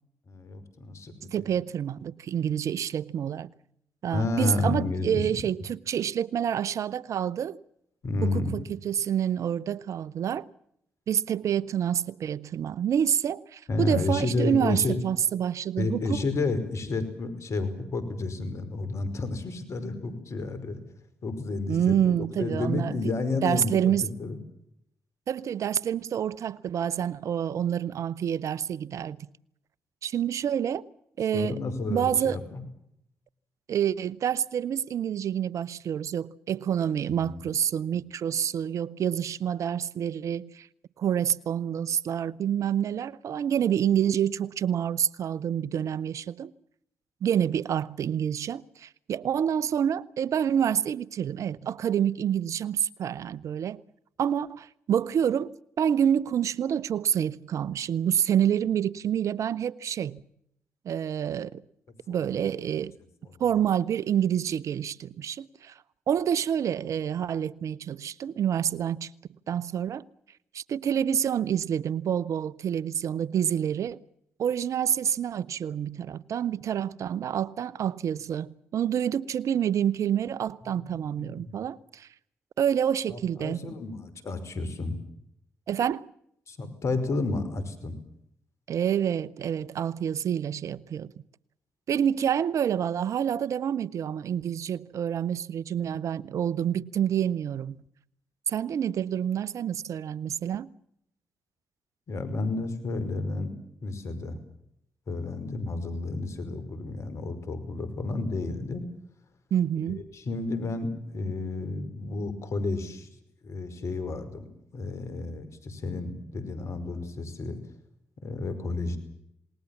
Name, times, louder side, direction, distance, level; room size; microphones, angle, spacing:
voice 1, 0.3-1.5 4.1-5.3 8.0-8.6 13.7-15.0 15.8-20.8 21.2-24.4 31.3-32.6 37.1-37.4 62.1-62.5 63.2-63.4 80.8-81.5 83.1-85.0 86.5-88.0 102.1-103.5 103.8-104.4 105.1-108.9 109.9-113.1 113.4-114.5 114.7-117.6 118.2-119.0, left 3 dB, 60° left, 5.3 m, -31 dB
voice 2, 1.3-3.5 4.0-7.6 8.2-10.5 11.1-16.2 21.7-23.1 23.4-24.0 25.3-29.3 30.0-30.8 31.2-31.6 31.9-32.4 33.7-40.7 41.0-46.5 47.2-53.8 54.2-60.2 60.8-61.6 62.1-62.9 63.4-65.8 66.1-69.1 69.5-70.1 70.5-74.0 74.4-82.1 82.6-83.7 85.7-86.1 88.7-91.1 91.9-97.8 98.5-100.7 109.5-110.0, right 9 dB, 70° right, 0.9 m, -28 dB
28.0 x 19.5 x 7.3 m
supercardioid pair, 45°, 6 cm